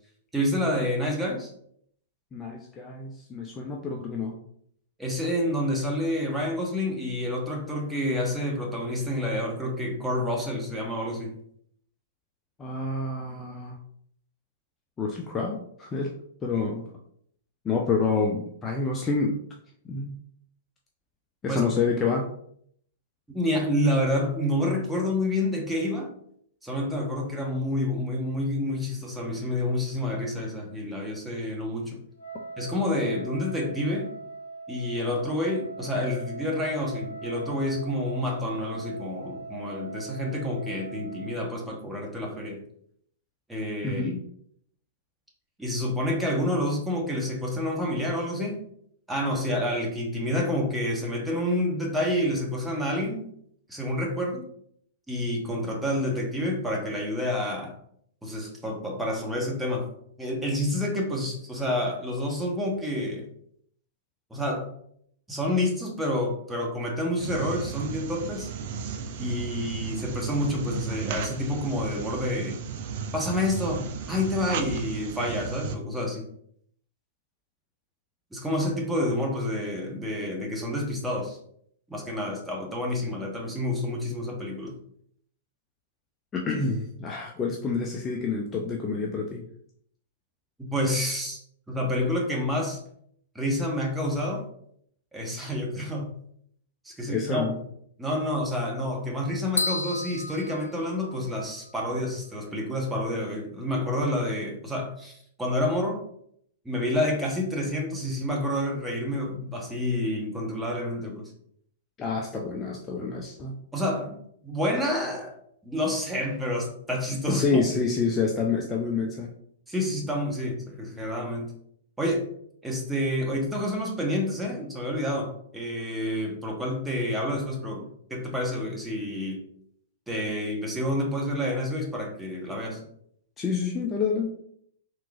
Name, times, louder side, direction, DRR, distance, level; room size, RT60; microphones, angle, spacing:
voice 1, 0.3-1.5 5.0-11.3 21.5-21.7 23.3-26.1 26.6-32.0 32.6-34.1 34.7-42.6 43.5-44.1 45.6-48.6 49.1-53.3 53.7-54.5 55.1-57.7 58.2-59.9 60.2-63.3 64.3-64.7 65.3-68.5 69.2-72.6 73.1-76.3 78.3-81.4 81.9-84.7 90.6-91.4 91.7-92.8 93.3-94.5 95.1-96.1 96.8-97.5 98.0-106.0 106.6-111.3 113.7-114.2 114.4-115.3 115.6-117.7 119.7-121.5 122.0-122.3 122.6-129.4 130.1-132.9, left 1 dB, 5° right, -1 dB, 0.9 m, -28 dB
voice 2, 2.3-4.3 12.6-13.8 15.0-16.1 16.4-16.9 17.6-19.4 19.9-20.2 21.4-22.3 43.8-44.2 86.3-89.4 97.1-97.6 112.0-113.6 117.3-119.3 133.4-134.3, left 4 dB, 20° left, 0 dB, 0.4 m, -28 dB
Wind instrument woodwind instrument, 32.2-41.5, right 3 dB, 70° left, 1.2 m, -41 dB
sound 1, 67.2-75.8, right 6 dB, 55° right, 0.3 m, -34 dB
sound 2, 99.6-101.5, left 3 dB, 90° left, 0.4 m, -31 dB
3.5 x 3.0 x 2.3 m, 0.66 s
hypercardioid pair, 110°, 0 cm